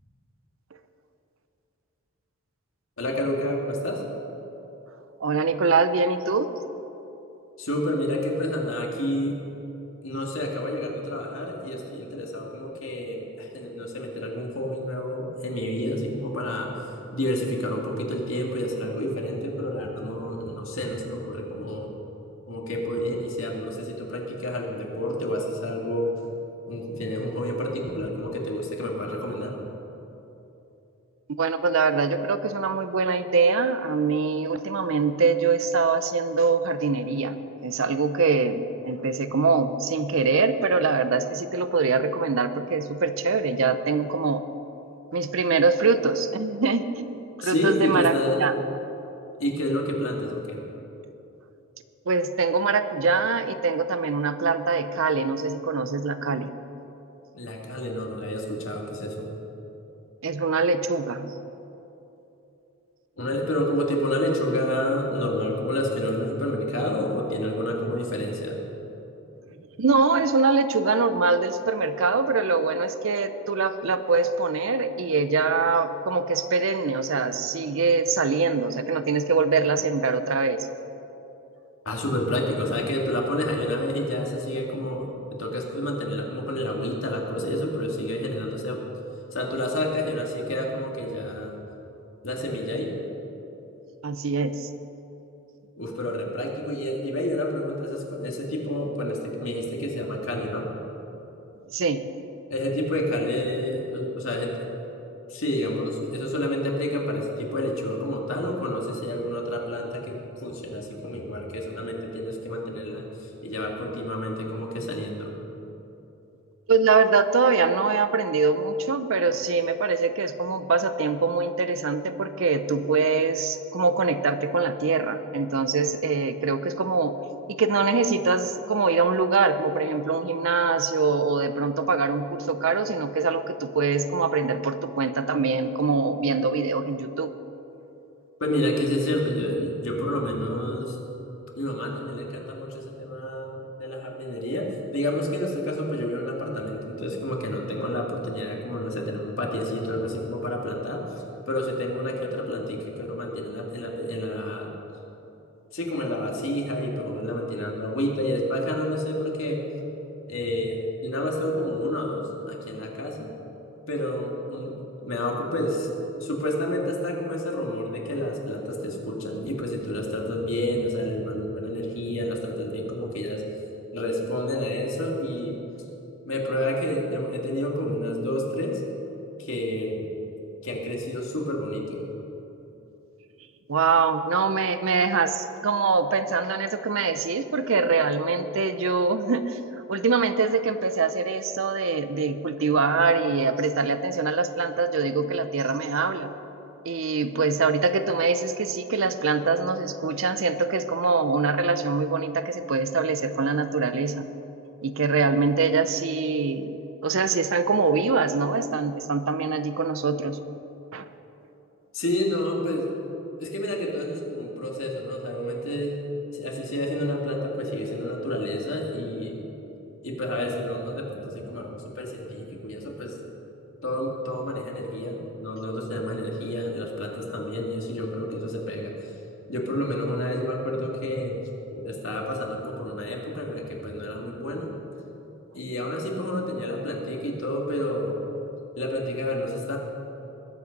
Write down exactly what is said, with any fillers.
Hola Carolina, ¿cómo estás? Hola Nicolás, bien, ¿y tú? Súper, mira que pues andaba aquí, no sé, acabo de llegar de trabajar y estoy interesado como que, no sé, meter algún hobby nuevo en mi vida, así como para diversificar un poquito el tiempo y hacer algo diferente, pero la verdad no, no sé, no se me ocurre cómo, cómo que podría iniciarlo. No sé si tú practicas algún deporte o haces algo, un- tienes un hobby en particular como que te guste que me puedas recomendar. Bueno, pues la verdad yo creo que es una muy buena idea. A mí últimamente yo he estado haciendo jardinería. Es algo que empecé como sin querer, pero la verdad es que sí te lo podría recomendar porque es súper chévere. Ya tengo como mis primeros frutos, frutos Sí, de ¿y qué está, maracuyá. y qué es lo que plantas o qué? Pues tengo maracuyá y tengo también una planta de cale. No sé si conoces la cale. La cale, no, no la había escuchado, ¿qué es eso? Es una lechuga. Una, pero como tipo una lechuga normal, como las que uno ve en el supermercado, o tiene alguna como diferencia. No, es una lechuga normal del supermercado, pero lo bueno es que tú la, la puedes poner y ella como que es perenne, o sea, sigue saliendo, o sea que no tienes que volverla a sembrar otra vez. Ah, súper práctico, ¿sabes? Que tú la pones ahí una vez y ya se sigue como, te toca es, pues, mantenerla como con el agüita, la cosa y eso, pero sigue generándose. O sea, tú la sacas y ahora sí queda como que ya la semilla ahí. Así es. Uf, pero re práctico. Y, y ve, y una pregunta, ese, es co- ese tipo, bueno, este, me dijiste que se llama cale, ¿no? Sí. Ese tipo de cale, o o sea, gente, sí, digamos, ¿eso solamente aplica para ese tipo de lechuga como tal o conoces si hay alguna otra planta que funciona así como igual, que solamente tienes que mantenerla y llevar continuamente como que saliendo? Pues la verdad todavía no he aprendido mucho, pero sí me parece que es como un pasatiempo muy interesante porque tú puedes como conectarte con la tierra. Entonces eh, creo que es como, y que no necesitas como ir a un lugar, como por ejemplo un gimnasio o de pronto pagar un curso caro, sino que es algo que tú puedes como aprender por tu cuenta también, como viendo videos en YouTube. Pues mira que sí es cierto, yo, yo por lo menos, mi mamá también le encanta mucho ese tema de la jardinería. Digamos que en este caso pues yo vivo en un apartamento, entonces como que no tengo la oportunidad como, no sé, tener un patiecito o algo así como para plantar, pero sí tengo una que otra plantica que uno mantiene en la, en la, en la sí, como en la vasija y pues uno la mantiene dando agüita y es bacano, no sé, porque eh, yo nada más tengo como uno o dos aquí en la casa, pero un- me da ocu- pues supuestamente está como ese rumor de que las plantas te escuchan y pues si tú las tratas bien, o sea, les mandas buena energía, las tratas bien, como que ellas responden a eso y me prueba que he he tenido como unas dos, tres que, que han crecido súper bonito. Wow, no me, me dejas como pensando en eso que me decís, porque realmente yo últimamente desde que empecé a hacer esto de, de cultivar y a prestarle atención a las plantas, yo digo que la tierra me habla. Y pues ahorita que tú me dices que sí, que las plantas nos escuchan, siento que es como una relación muy bonita que se puede establecer con la naturaleza y que realmente ellas sí, o sea, sí están como vivas, ¿no? Están, están también allí con nosotros. Sí, no, pues es que mira que todo eso es como un proceso, ¿no? O sea, obviamente, si así sigue siendo una planta, pues sigue siendo naturaleza y, y pues a ver, si nos vamos de pronto así como algo súper científico y eso, pues todo, todo maneja energía, ¿no? Nosotros tenemos energía, las plantas también y eso yo creo que eso se pega. Yo por lo menos una vez yo me acuerdo que estaba pasando como por una época en la que pues no era muy bueno y aún así pues uno tenía la plantica y todo, pero la plantica a ver, no se está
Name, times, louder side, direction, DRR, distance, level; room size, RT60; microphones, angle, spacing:
voice 1, 3.0-4.0 7.6-9.4 10.0-16.7 17.1-21.9 22.5-26.2 26.7-29.7 47.4-48.4 49.4-50.6 57.3-59.3 63.2-68.6 81.9-88.8 89.3-91.5 92.2-93.0 95.8-100.7 102.5-104.7 105.3-115.4 138.4-141.0 141.6-154.7 155.7-159.6 160.3-163.4 163.9-175.6 176.2-178.8 179.4-180.2 180.6-182.1 211.9-212.9 213.4-216.0 216.3-219.4 220.0-223.2 223.8-229.1 229.5-231.4 231.7-234.7 235.5-238.2 238.8-239.8, left 1 dB, 70° left, 0 dB, 2.2 m, -29 dB
voice 2, 5.2-6.5 31.4-37.4 37.6-44.4 45.1-48.1 48.4-48.5 52.1-56.5 60.2-61.3 69.8-80.6 94.0-94.7 101.7-102.1 116.7-127.2 127.5-137.3 183.7-189.6 189.9-196.3 196.8-204.3 204.8-206.8 207.0-210.4 210.9-211.1, right 4 dB, 70° right, 12 dB, 0.6 m, -23 dB
20.0 x 8.4 x 5.3 m, 2.9 s
head